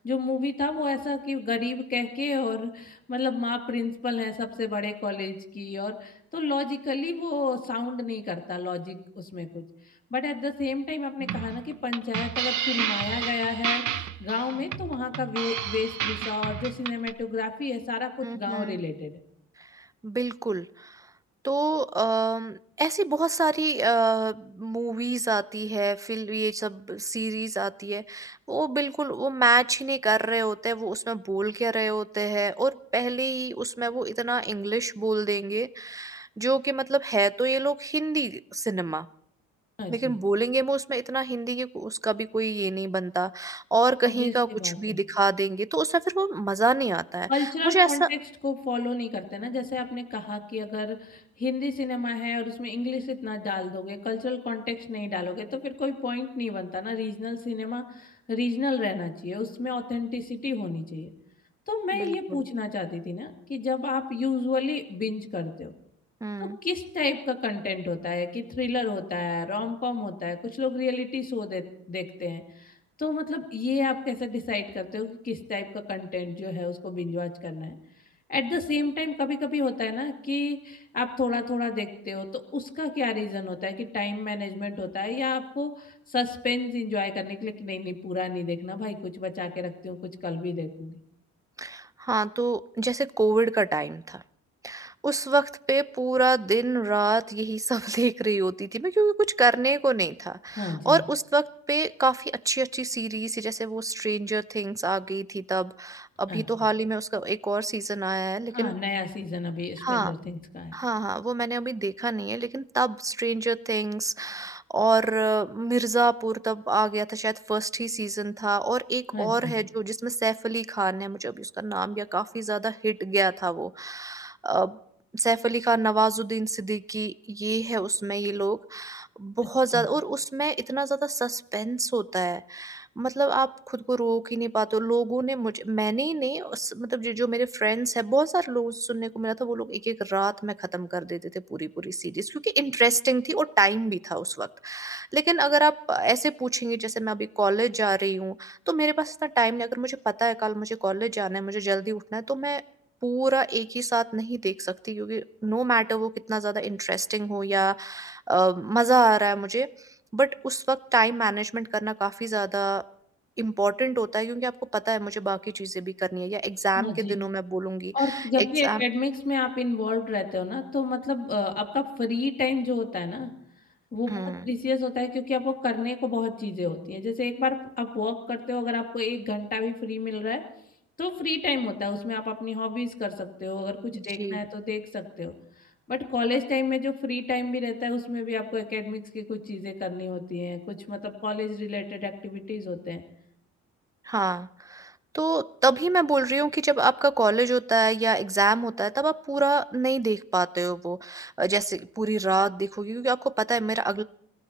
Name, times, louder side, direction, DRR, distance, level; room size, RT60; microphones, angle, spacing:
voice 1, 0.0-9.6 10.1-13.8 14.2-19.2 39.8-40.2 44.0-45.0 47.3-48.2 48.4-61.1 61.7-65.7 66.4-77.8 78.3-90.0 90.2-90.9 100.6-101.0 106.3-106.5 108.5-110.8 119.1-119.5 129.7-129.8 166.8-167.1 167.9-173.3 173.9-174.1 174.4-180.4 181.0-185.3 185.9-193.0, left 3 dB, 30° left, 4 dB, 2.4 m, -30 dB
sound 1, 11.2-17.1, right 11 dB, 80° right, 1.1 m, -31 dB
voice 2, 18.2-18.8 19.6-21.0 21.4-39.1 39.9-48.1 61.9-62.4 66.2-66.6 91.6-94.2 94.6-108.7 109.8-110.1 110.7-124.8 125.1-152.6 153.0-159.7 160.1-162.8 163.4-168.8 174.1-174.4 183.9-184.4 194.0-204.0, right 3 dB, 10° right, 17 dB, 0.5 m, -26 dB
23.0 x 15.0 x 4.2 m, 0.69 s
cardioid pair, 90°, 30 cm